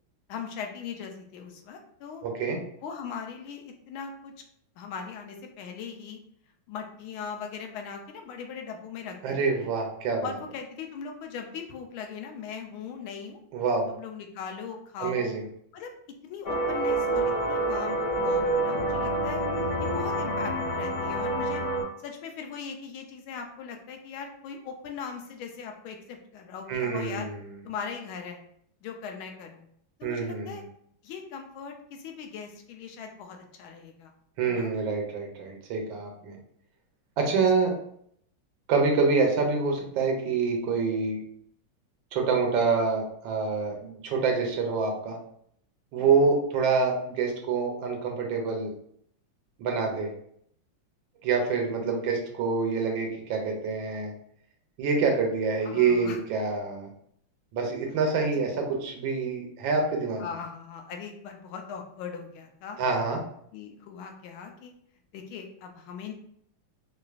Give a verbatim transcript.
हम शेटी एजर्स ही थे उस वक़्त, तो ओके। वो हमारे लिए इतना कुछ हमारे आने से पहले ही मट्ठियाँ वग़ैरह बना के ना बड़े-बड़े डब्बों में रख अरे देते थे। वाह! क्या और वो बात है। कहती थी तुम लोग को जब भी भूख लगे ना मैं हूँ, नहीं हूँ, वॉव! तुम लोग निकालो, खाओ। अमेज़िंग। मतलब इतनी ओपननेस और इतनी वार्म वार्मथ ना मुझे लगता है ये बहुत इम्पैक्टफुल रहती है और मुझे सच में फिर वही है कि ये चीज़ें आपको लगता है कि यार कोई ओपन आर्म्स से जैसे आपको एक्सेप्ट कर रहा हो कि आओ यार हुँ, तुम्हारा ही घर है, जो करना है करो। तो हुँ, मुझे लगता है हुँ, ये कम्फर्ट किसी भी गेस्ट के लिए शायद बहुत अच्छा रहेगा, you know? Hmm, right, right, right, सही कहा आपने। जी। अच्छा, कभी-कभी ऐसा भी हो सकता है कि कोई छोटा-मोटा अ, छोटा जेस्चर हो आपका, वो थोड़ा गेस्ट को अनकम्फर्टेबल बना दे या फिर मतलब गेस्ट को ये लगे कि क्या कहते हैं, ये क्या कर दिया है? ये हाँ। क्या बस इतना सा ही ऐसा कुछ भी है आपके दिमाग में? हाँ, हाँ। अरे एक बार बहुत ऑकवर्ड हो गया था हाँ, हाँ। कि हुआ क्या कि देखिए अब हमें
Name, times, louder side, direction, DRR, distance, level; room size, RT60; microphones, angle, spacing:
voice 1, 0.3-2.2 2.8-4.3 4.8-6.2 6.7-9.7 10.2-13.4 13.9-15.4 15.7-15.9 16.2-19.4 19.8-21.6 22.0-27.3 27.6-28.4 28.8-29.6 30.0-30.6 31.0-34.1 34.4-34.7 46.0-46.3 51.8-52.3 55.6-56.2 58.3-58.6 60.2-62.8 63.5-64.7 65.1-66.1, left 6 dB, 80° left, 4 dB, 1.4 m, -39 dB
voice 2, 2.2-2.6 9.2-10.3 13.5-13.9 15.0-15.4 26.7-27.4 30.0-30.6 34.4-36.4 37.2-37.7 38.7-41.2 42.1-45.2 45.9-48.7 49.6-50.1 51.2-54.1 54.8-56.9 57.5-60.2 62.8-63.2, right 4 dB, 75° right, 1 dB, 1.4 m, -26 dB
sound 1, 16.4-21.8, right 1 dB, 55° left, 1.3 m, -27 dB
4.7 x 2.5 x 2.4 m, 0.69 s
omnidirectional pair, 2.3 m